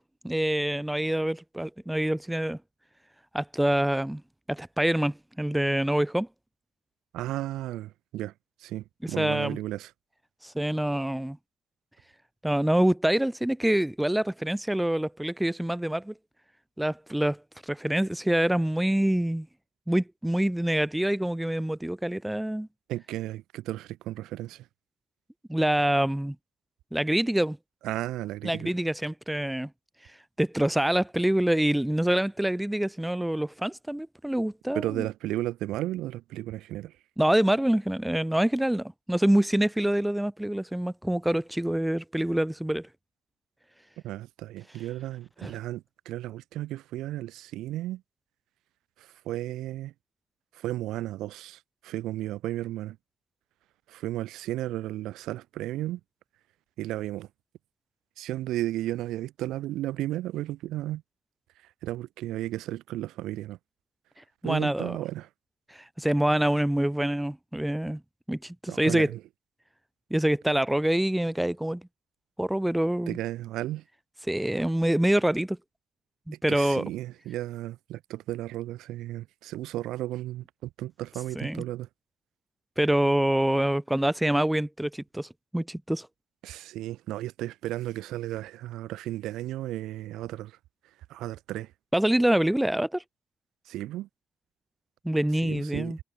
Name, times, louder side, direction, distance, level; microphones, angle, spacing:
voice 1, 0.2-2.6 3.3-4.2 4.5-6.3 9.2-9.6 10.4-11.4 12.4-16.1 16.8-17.4 17.7-19.5 19.9-22.7 25.5-26.3 26.9-27.6 28.4-29.7 30.4-35.1 37.2-42.9 45.4-45.5 64.4-65.0 65.7-68.0 68.3-69.1 70.1-71.8 72.4-73.2 74.3-75.6 76.3-76.8 81.3-81.6 82.8-85.3 85.5-86.1 91.9-93.0 95.0-96.0, right 1 dB, 5° right, 1.5 m, -26 dB
voice 2, 7.1-8.3 8.6-9.9 22.9-24.7 27.8-28.7 34.7-36.9 44.0-48.0 49.0-49.9 50.5-53.0 53.9-56.0 56.8-57.3 58.2-61.0 61.8-63.6 64.4-65.3 68.7-69.2 73.1-73.8 76.5-81.9 86.4-90.6 91.1-91.7 93.7-94.1 95.4-96.0, right 15 dB, 90° right, 3.6 m, -34 dB
cardioid pair, 90°, 0 cm